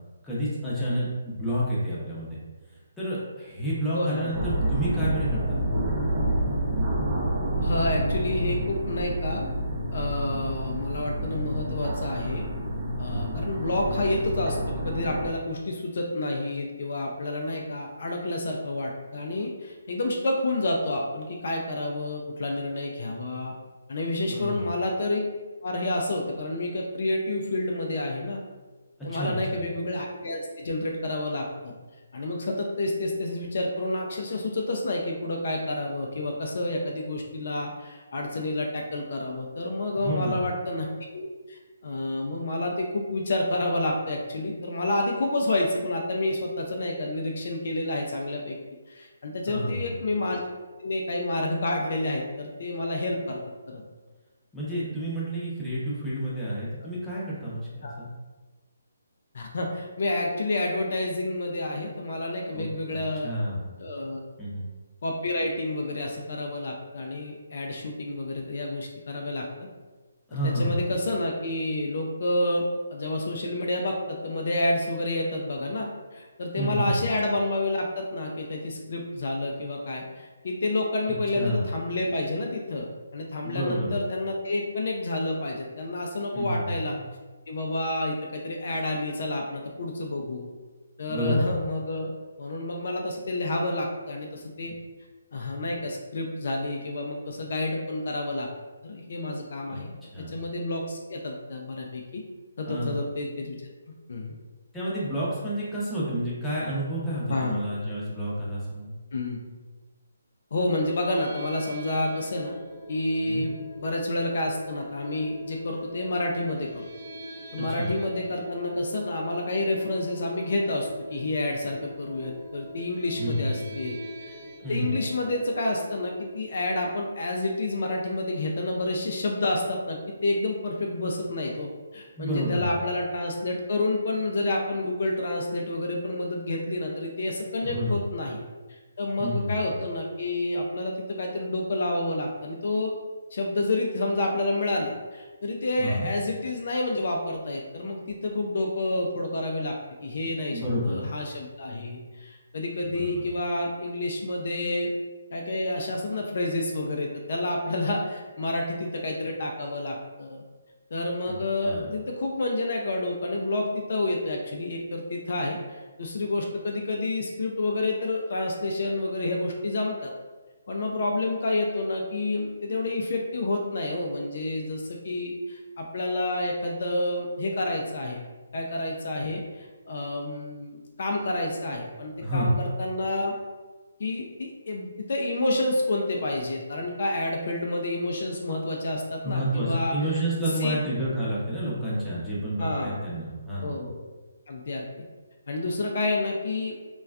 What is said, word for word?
कधीच अचानक ब्लॉक येते आपल्यामध्ये. तर हे ब्लॉक बरं. आल्यानंतर तुम्ही काय बरे करता? हां, ॲक्चुअली हे खूप नाही का अ, मला वाटतं ना महत्त्वाचं आहे. अ, कारण ब्लॉक हा येतच असतो. कधी आपल्याला गोष्टी सुचत नाहीत किंवा आपल्याला नाही का अडकल्यासारखं वाटतं आणि एकदम स्टक होऊन जातो आपण, की काय करावं, कुठला निर्णय घ्यावा आणि विशेष करून बरोबर. मला तरी फार हे असं होतं कारण मी एका क्रिएटिव्ह फील्डमध्ये आहे ना, तर अच्छा, मला नाही का अच्छा. वेगवेगळ्या आयडियाज ते जनरेट करावं लागतं आणि मग सतत तेच, तेच, तेच विचार करून अक्षरशः सुचतच नाही, की पुढं काय करावं किंवा कसं एखादी गोष्टीला अडचणीला टॅकल करावं. तर मग अ, हो ना. मला वाटतं ना, की अ, मग मला ते खूप विचार करावा लागतो ॲक्चुअली. तर मला आधी खूपच व्हायचं, पण आता मी स्वतःचं नाही का निरीक्षण केलेलं आहे चांगल्यापैकी आणि हां, त्याच्यावरती एक हां. मी माझ्या पद्धतीने काही मार्ग काढलेले आहेत, तर ते मला हेल्प करतात खरं तर. म्हणजे तुम्ही म्हटले की क्रिएटिव्ह फील्डमध्ये आहे, तर तुम्ही काय करता म्हणजे असं? मी ॲक्चुअली ॲडव्हर्टायझिंगमध्ये आहे. तर मला नाही का ओके. वेगवेगळ्या अच्छा. अ, हं, हं. कॉपी रायटिंग वगैरे असं करावं लागतं आणि ॲड शूटिंग वगैरे तर या गोष्टी कराव्या लागतात. तर हां, हां, त्याच्यामध्ये हां. कसं ना, की लोकं जेव्हा सोशल मीडिया बघतात, तर मध्ये ॲड्स वगैरे येतात बघा ना, तर ते हं, मला हं. असे ॲड बनवावे लागतात ना, की त्याची स्क्रिप्ट झालं किंवा काय, की ते लोकांनी अच्छा. पहिल्यांदा तर थांबले पाहिजे ना तिथं आणि बरोबर. थांबल्यानंतर त्यांना ते कनेक्ट झालं पाहिजे. त्यांना असं नको हं, हं, हं. वाटायला, की बाबा इथं काहीतरी ॲड आली, चला आपण आता पुढचं बघू. तर अ, बरोबर. मग अ, म्हणून मग मला तसं ते लिहावं लागतं आणि तसं ते हां, नाही का स्क्रिप्ट झाली किंवा मग तसं गाईड पण करावं लागतं. तर हे माझं काम आहे. तर अच्छा. त्याच्यामध्ये ब्लॉग्स येतात त्या बऱ्यापैकी. सतत, अ, सतत तेच, तेच विचार करून. हं. त्यामध्ये ब्लॉक्स म्हणजे कसं होतं? म्हणजे काय अनुभव काय होता हां. तुम्हाला ज्यावेळेस ब्लॉक आला असेल तर? हं. हो, म्हणजे बघा ना, आता मला समजा कसं आहे ना, हं. की बऱ्याच वेळेला काय असतं ना, आता आम्ही जे करतो ते मराठीमध्ये करतो. तर अच्छा. मराठीमध्ये करताना कसं ना, आम्हाला काही रेफरन्सेस आम्ही घेत असतो, की ही ॲडसारखं करूयात. तर ती हं, इंग्लिशमध्ये हं. असते. तर हं, ते हं. इंग्लिशमध्येचं काय असतं ना, की ती ॲड आपण ॲज इट इज मराठीमध्ये घेताना बरेचसे शब्द असतात ना, की ते एकदम परफेक्ट बसत नाहीत हो. म्हणजे त्याला बरोबर. आपल्याला ट्रान्सलेट करून पण जरी आपण Google Translate वगैरे पण मदत घेतली ना, तरी ते असं हो कनेक्ट ना. होत नाही. तर हं, मग हं. काय होतं ना, की आपल्याला तिथं काहीतरी डोकं लावावं लागतं आणि तो शब्द जरी समजा आपल्याला मिळाला, तरी ते हां, हां. ॲज इट इज नाही म्हणजे वापरता येत. तर मग तिथं खूप डोकं फोड करावी लागते, की हे नाही शब्द, बरोबर. हा शब्द आहे. कधी-कधी बरोबर. किंवा इंग्लिशमध्ये काही-काही अशा असतात ना फ्रेजेस वगैरे, तर त्याला आपल्याला मराठी तिथं काहीतरी टाकावं लागतं. तर मग अच्छा. अ, तिथं खूप म्हणजे नाही का डोकं आणि ब्लॉक तिथं येतो ॲक्चुअली. एक तर तिथं आहे. दुसरी गोष्ट कधी-कधी स्क्रिप्ट वगैरे तर ट्रान्सलेशन वगैरे ह्या गोष्टी जमतात. पण मग प्रॉब्लेम काय येतो ना, की ते तेवढे इफेक्टिव्ह होत नाही हो. म्हणजे जसं की आपल्याला एखादं हे करायचं आहे, काय करायचं आहे, अं, काम करायचं आहे. पण ते काम हां. करताना की ती इ तिथे इमोशन्स कोणते पाहिजेत? कारण का ॲड फील्डमध्ये इमोशन्स महत्त्वाचे असतात ना महत्वाचे. किंवा इमोशन्सला सीन तुम्हाला ट्रिगर करावं लागते ना लोकांच्या, जे पण हां. बघतायत त्यांना. हां, हां. हो. अगदी, अगदी. आणि दुसरं काय आहे ना, की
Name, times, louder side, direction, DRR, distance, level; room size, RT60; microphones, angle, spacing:
voice 1, 0.2-2.4 3.0-5.6 13.0-13.4 24.2-24.7 29.1-29.6 40.0-40.5 49.5-50.0 54.5-58.1 62.5-63.7 64.4-64.7 70.3-70.9 76.6-77.1 81.3-81.7 83.4-83.9 86.3-87.0 88.7-88.8 91.1-91.5 99.7-99.8 100.1-100.4 102.6-103.0 104.7-108.9 113.3-113.5 117.6-117.9 123.2-123.8 124.6-124.9 132.2-132.7 137.6-138.0 139.2-139.6 145.8-146.1 150.5-151.0 152.8-153.2 161.3-161.4 161.6-161.9 182.2-182.6 189.2-193.8, equal, 5° left, -9 dB, 0.7 m, -29 dB
voice 2, 3.9-4.3 7.6-9.4 9.9-12.5 13.0-14.6 14.8-23.5 23.9-25.2 25.6-28.4 29.0-31.7 32.1-40.9 41.1-48.6 48.9-50.4 50.8-53.4 53.7-53.8 57.8-57.9 59.3-63.3 63.8-64.2 65.0-69.5 70.4-87.0 87.5-90.5 91.0-92.1 92.4-94.7 95.3-98.5 98.8-99.9 100.3-102.2 102.6-103.7 104.1-104.4 107.3-107.6 109.1-109.4 110.5-112.5 112.9-116.9 117.5-124.0 124.3-124.4 124.7-138.4 138.7-142.9 143.3-149.8 150.0-154.9 155.3-160.4 160.9-170.1 170.7-178.2 178.5-183.3 184.0-190.0 190.6-190.8 192.6-193.0 193.6-194.0 194.5-194.9 195.5-196.9, left 2 dB, 60° left, 1 dB, 0.4 m, -29 dB
sound 1, 4.3-15.3, right 1 dB, 35° right, 0.5 m, -28 dB
sound 2, 110.8-126.9, equal, 55° right, 0.8 m, -42 dB
3.1 x 2.2 x 2.3 m, 1.2 s
figure-of-eight pair, 145°, 0 cm